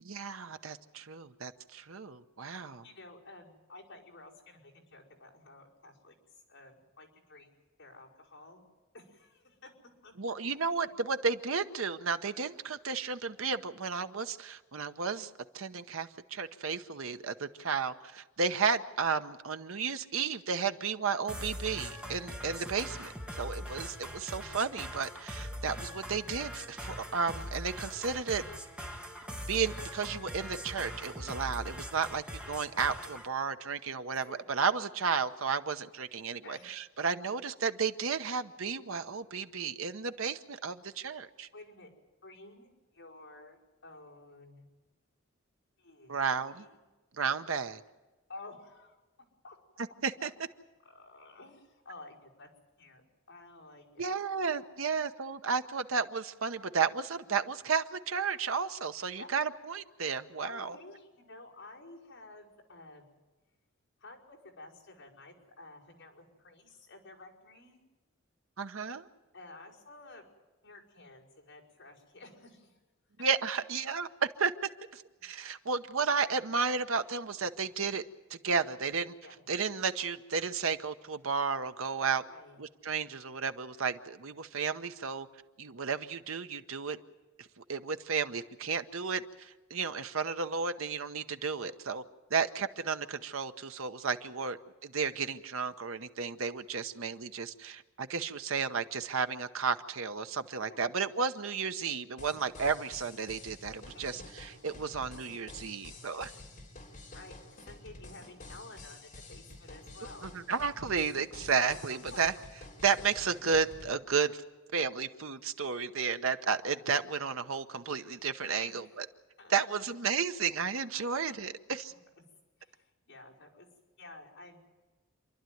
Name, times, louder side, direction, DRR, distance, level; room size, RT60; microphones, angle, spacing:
voice 1, 0.0-2.8 10.2-28.4 29.5-41.5 46.1-46.6 47.2-47.8 50.0-50.3 54.0-60.8 68.6-69.1 73.2-74.5 74.9-78.0 78.3-79.1 79.5-82.2 82.6-85.3 85.6-87.0 87.4-92.0 92.3-94.6 94.8-106.3 110.2-112.3 112.8-114.4 114.7-119.0 119.5-121.9, right 5 dB, 75° right, 9 dB, 0.9 m, -33 dB
voice 2, 2.5-6.1 6.5-7.5 7.8-8.6 8.9-10.1 31.3-31.4 34.2-34.5 36.4-36.7 41.5-41.9 42.2-44.7 45.8-46.2 46.5-46.7 48.3-49.0 49.4-49.6 50.2-50.3 50.9-52.5 52.8-54.2 59.1-59.4 60.4-63.2 64.0-67.8 69.3-70.3 70.6-72.8 75.5-75.7 79.2-79.4 82.3-82.6 100.7-100.8 103.9-104.2 104.8-104.9 105.4-105.5 106.1-106.5 107.1-110.3 111.3-112.2 118.6-118.7 119.4-119.6 121.9-122.0 122.6-123.7 124.0-124.6, left 2 dB, 60° left, -4 dB, 5.3 m, -52 dB
sound 1, 21.3-33.3, equal, 5° right, 1.6 m, -42 dB
sound 2, 102.2-113.9, left 2 dB, 35° left, 3.7 m, -50 dB
28.5 x 11.5 x 9.3 m, 1.2 s
head